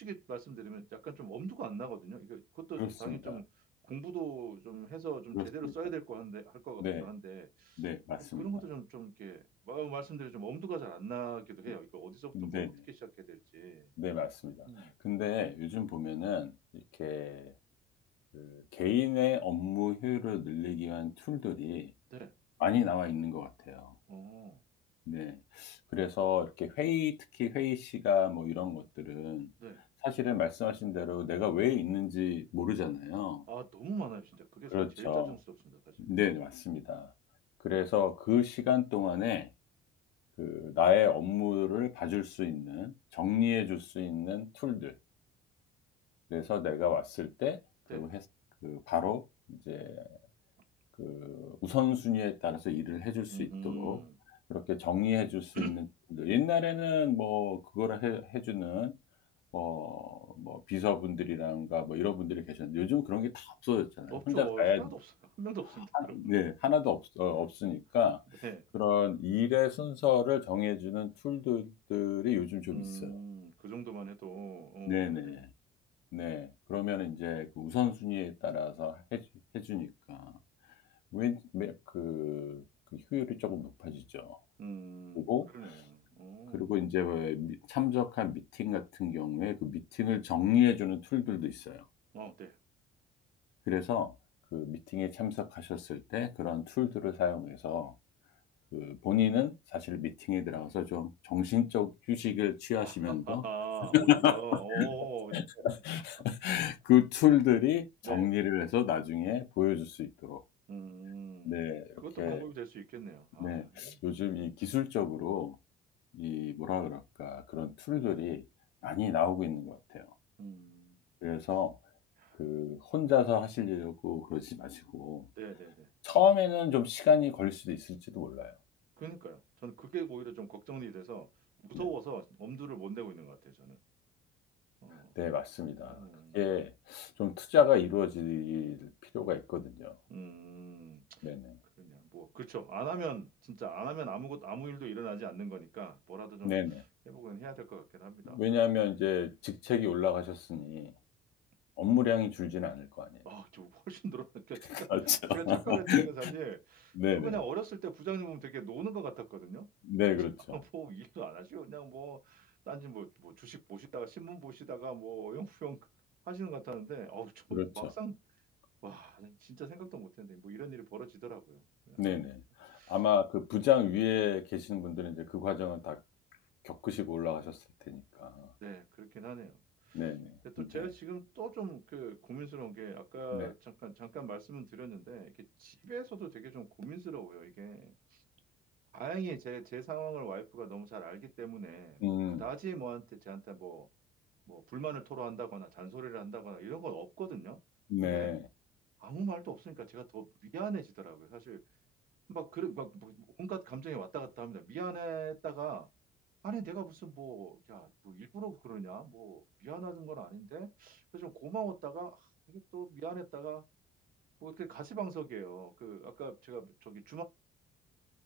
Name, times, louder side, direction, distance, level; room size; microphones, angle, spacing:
voice 1, 0.0-3.4 3.9-7.8 8.3-13.9 14.7-14.9 22.1-22.3 24.1-24.6 29.6-29.8 33.5-35.4 35.6-36.0 47.9-48.1 52.9-53.0 53.3-54.1 55.5-55.8 64.1-65.1 65.4-66.3 68.4-68.6 72.7-75.4 84.6-85.2 85.5-86.7 92.1-92.6 102.8-105.7 108.0-108.3 110.7-111.5 112.0-114.0 120.4-121.0 122.2-122.4 125.4-125.9 129.0-131.3 131.8-133.8 134.8-135.1 135.8-136.5 140.1-141.3 141.8-146.6 147.1-148.4 153.2-159.7 160.1-160.2 160.5-165.8 166.3-168.1 168.8-172.2 172.7-173.0 178.6-179.5 179.9-180.1 180.4-188.2 188.9-192.0 192.4-193.9 194.5-197.6 198.0-198.4 199.0-200.3 200.5-201.6 202.3-205.9 206.4-213.6 214.4-217.2, right 6 dB, 55° right, 0.7 m, -42 dB
voice 2, 2.8-3.4 5.3-5.7 6.8-7.1 7.8-8.5 12.3-12.7 14.0-17.5 18.3-21.9 22.6-23.9 25.1-29.5 30.0-33.4 34.7-35.3 36.0-37.1 37.6-39.5 40.4-44.9 46.3-47.6 47.9-48.2 48.6-50.1 51.0-54.0 54.5-55.8 56.1-59.0 59.5-64.9 65.9-68.2 68.7-73.1 74.9-75.5 76.1-79.2 79.5-80.4 81.1-82.6 82.9-84.4 85.1-85.8 86.5-91.8 93.7-94.1 94.5-97.9 98.7-103.4 103.9-104.9 105.3-110.4 111.4-112.4 113.4-115.6 116.1-118.4 118.8-120.1 121.2-121.8 122.4-125.3 126.0-128.5 131.7-131.9 135.2-136.0 136.3-139.9 141.2-141.6 146.4-146.8 148.3-150.9 151.8-153.2 154.7-156.3 157.0-157.3 159.8-160.3 167.5-167.9 172.0-176.0 176.6-177.6 177.9-178.5 179.9-180.7 183.3-183.5 192.0-192.4 197.9-198.4, left 10 dB, 80° left, 0.6 m, -32 dB
2.7 x 2.3 x 3.5 m
cardioid pair, 110°, 17 cm